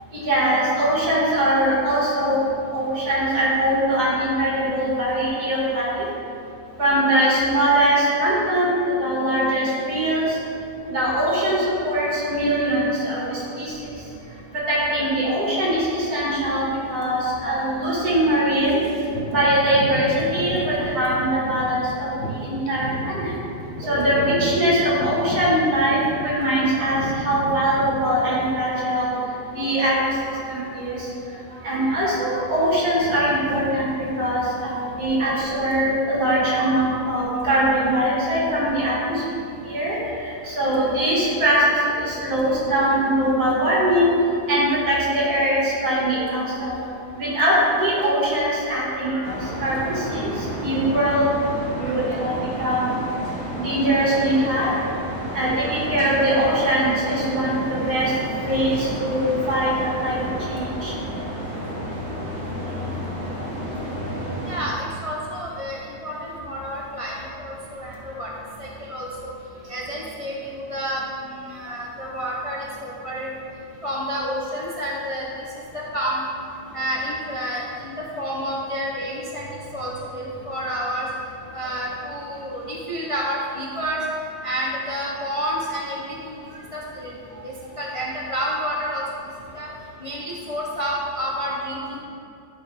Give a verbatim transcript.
Yes, oceans are also oceans are home to an incredible variety of life, from the smallest plankton to the largest whales. The ocean supports millions of species. Protecting the ocean is essential because uh, losing marine biodiversity would harm the balance of the entire planet. So the richness of ocean life reminds us how valuable and fragile the ecosystem is. And also, oceans are important because uh, they absorb a large amount of carbon dioxide from the atmosphere. So this process slows down global warming and protects the Earth's climate also. Without the oceans acting as carbon sinks, the world would uh, become dangerously hot. Uh, taking care of the oceans is one of the best ways to fight climate change. Yeah, it's also uh, important for our climate also and the water cycle also. As I said, in the mm, uh, the water is evaporated from the oceans, and uh, this is the come uh, in, uh, in the form of their rains, and it's also help for our uh, to refill our rivers and the ponds and everything. This is the basic, and the groundwater also. This is the mainly source of our drinking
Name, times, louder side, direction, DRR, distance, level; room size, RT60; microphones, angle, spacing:
voice 1, 0.2-2.4 2.7-6.1 6.8-10.4 10.8-13.8 14.7-18.8 19.3-23.3 23.8-29.1 29.5-30.0 30.5-31.1 31.6-39.2 39.6-44.1 44.5-46.7 47.1-51.3 51.7-52.3 52.6-52.9 53.6-54.7 55.3-58.1 58.4-60.9, right 1 dB, 70° right, -7 dB, 2.7 m, -22 dB
sound 1, 19.1-28.9 29.5-29.6 30.3-30.5 30.8-31.0 31.7-32.2 32.5-35.9, equal, 50° left, 1.2 m, -33 dB
sound 2, 49.2-64.6, equal, 35° right, 2.0 m, -31 dB
voice 2, 51.8-52.2 64.4-68.3 68.6-69.3 69.7-73.3 73.8-75.3 75.7-76.3 76.7-79.4 79.7-81.1 81.5-84.0 84.4-86.4 86.7-87.1 87.4-89.0 89.5-89.7 90.0-92.0, equal, 35° left, -4 dB, 0.6 m, -29 dB
12.5 x 5.0 x 3.5 m, 2.8 s
omnidirectional pair, 1.6 m